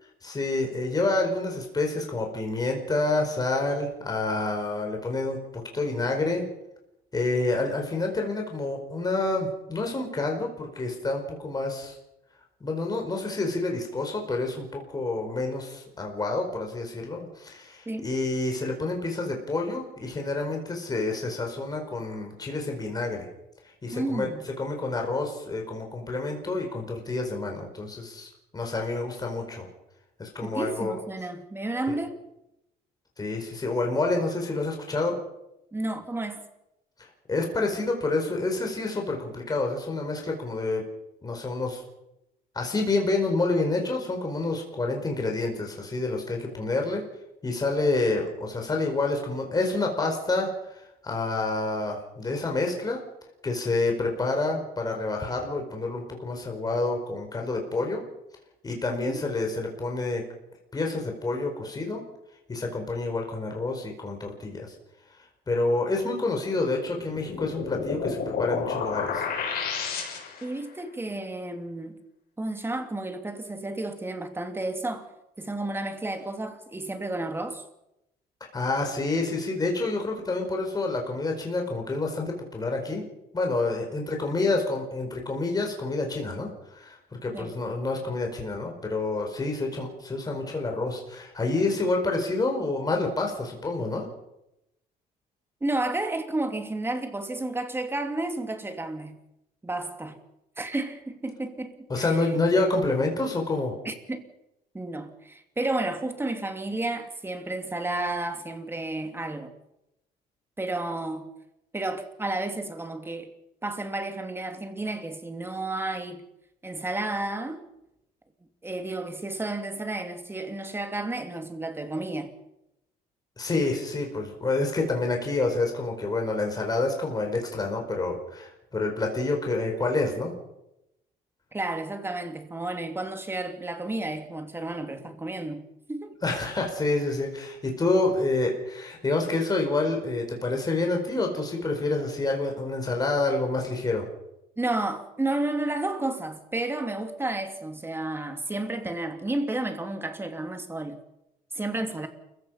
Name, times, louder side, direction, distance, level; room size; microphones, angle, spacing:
voice 1, 0.2-6.4 7.1-12.0 12.6-23.3 23.8-24.3 24.6-29.7 30.2-30.9 31.9-32.0 33.2-35.1 37.3-40.8 41.2-41.8 42.5-47.0 47.4-53.0 53.4-58.0 58.6-60.2 60.7-62.0 62.5-64.7 65.5-69.3 78.5-83.0 83.3-94.1 101.9-103.7 123.4-130.3 136.2-144.0, left 2 dB, 25° left, 4.9 m, -28 dB
voice 2, 23.9-24.5 30.4-32.2 35.7-36.5 58.9-59.2 70.4-72.0 72.4-75.1 75.4-77.6 87.3-87.6 95.6-99.2 99.6-100.2 100.6-102.2 103.8-104.3 104.7-109.5 110.6-111.3 111.7-113.3 113.6-116.3 116.6-117.6 118.6-122.3 131.5-136.1 144.6-151.0 151.5-152.1, right 2 dB, 15° right, 2.6 m, -32 dB
sound 1, 67.0-70.6, left 5 dB, 60° left, 6.7 m, -31 dB
28.5 x 15.5 x 5.7 m
cardioid pair, 110°, 17 cm